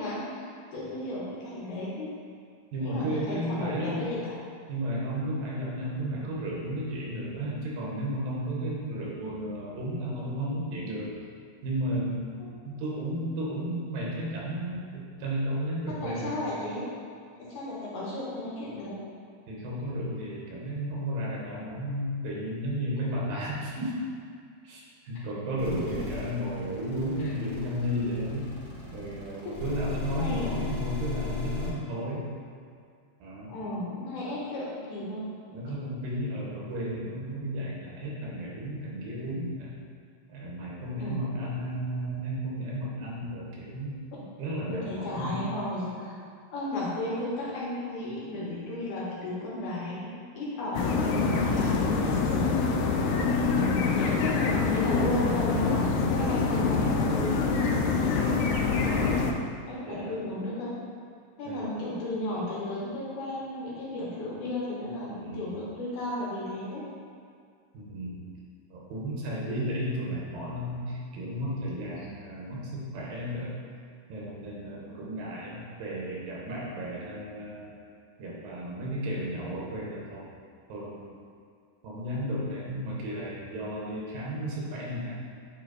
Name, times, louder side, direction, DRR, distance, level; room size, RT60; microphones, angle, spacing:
voice 1, 0.0-2.1 2.8-4.3 12.4-12.5 15.9-16.9 17.4-18.9 20.4-20.5 25.7-26.1 27.2-27.3 29.4-29.6 30.2-30.5 33.5-35.2 41.0-41.3 44.2-44.3 44.7-46.1 46.5-52.6 53.4-57.6 57.9-58.1 59.7-60.7 61.4-66.8 69.4-69.5 72.0-72.1 74.9-75.1, left 1 dB, 65° left, -7 dB, 2.5 m, -34 dB
voice 2, 2.7-4.0 4.7-11.1 11.6-16.4 19.5-23.9 24.6-28.5 28.9-32.3 33.2-33.5 35.5-39.7 40.3-44.0 44.4-45.4 56.2-56.5 58.1-58.5 58.9-59.3 59.9-60.2 61.4-61.7 65.0-65.4 67.7-68.3 68.7-73.6 74.1-77.7 78.2-80.3 80.7-81.2 81.8-85.2, equal, 85° right, -4 dB, 2.9 m, -33 dB
sound 1, 25.6-31.7, left 4 dB, 50° left, 2.5 m, -36 dB
sound 2, 50.7-59.3, left 4 dB, 85° left, 1.8 m, -25 dB
8.6 x 3.3 x 4.0 m, 2.2 s
omnidirectional pair, 4.0 m